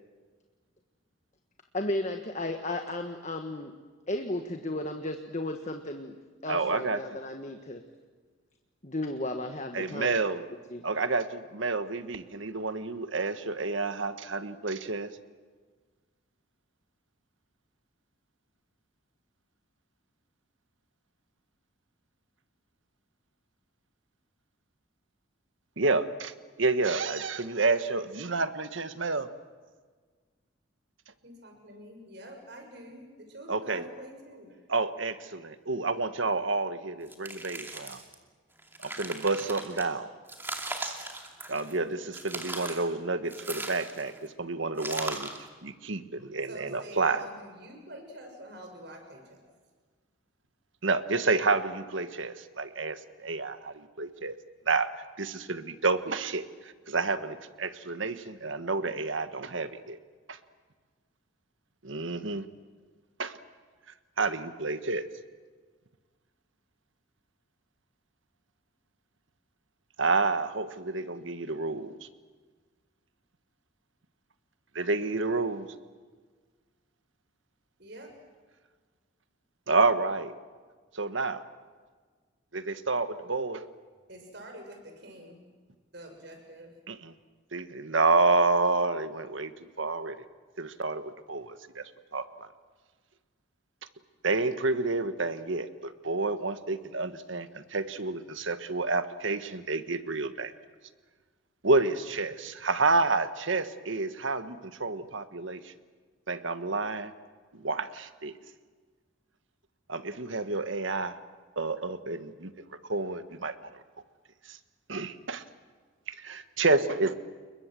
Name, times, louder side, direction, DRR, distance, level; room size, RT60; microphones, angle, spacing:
voice 1, 1.7-3.7 4.1-6.2 6.4-7.8 8.8-10.4 10.7-10.8, left 1 dB, 35° left, 5 dB, 1.4 m, -34 dB
voice 2, 6.5-7.0 9.7-10.4 10.8-15.1 25.8-29.3 33.5-33.8 34.7-38.0 38.8-40.1 41.5-45.3 45.6-47.2 50.8-54.3 54.7-54.9 55.2-56.4 56.9-60.0 60.3-60.4 61.8-62.5 63.2-63.3 64.2-65.1 70.0-72.0 74.7-75.7 79.7-80.3 80.9-81.4 82.5-83.7 86.9-87.1 87.5-90.2 90.6-92.5 94.2-100.5 101.6-105.7 106.3-107.1 107.5-108.3 109.9-111.2 111.6-112.5 112.9-113.8 114.5-114.6 114.9-115.4 116.1-117.1, right 3 dB, 70° right, 11 dB, 1.5 m, -29 dB
voice 3, 31.2-34.7 46.5-49.4 77.8-78.1 84.1-85.5 85.9-86.7, right 1 dB, 55° right, 4 dB, 6.5 m, -47 dB
sound 1, 37.1-38.1 38.6-39.8 40.3-41.8 42.1-42.9 43.3-44.2 44.8-45.5, right 2 dB, 10° right, 2.4 m, -38 dB
30.0 x 22.0 x 7.7 m, 1.5 s
head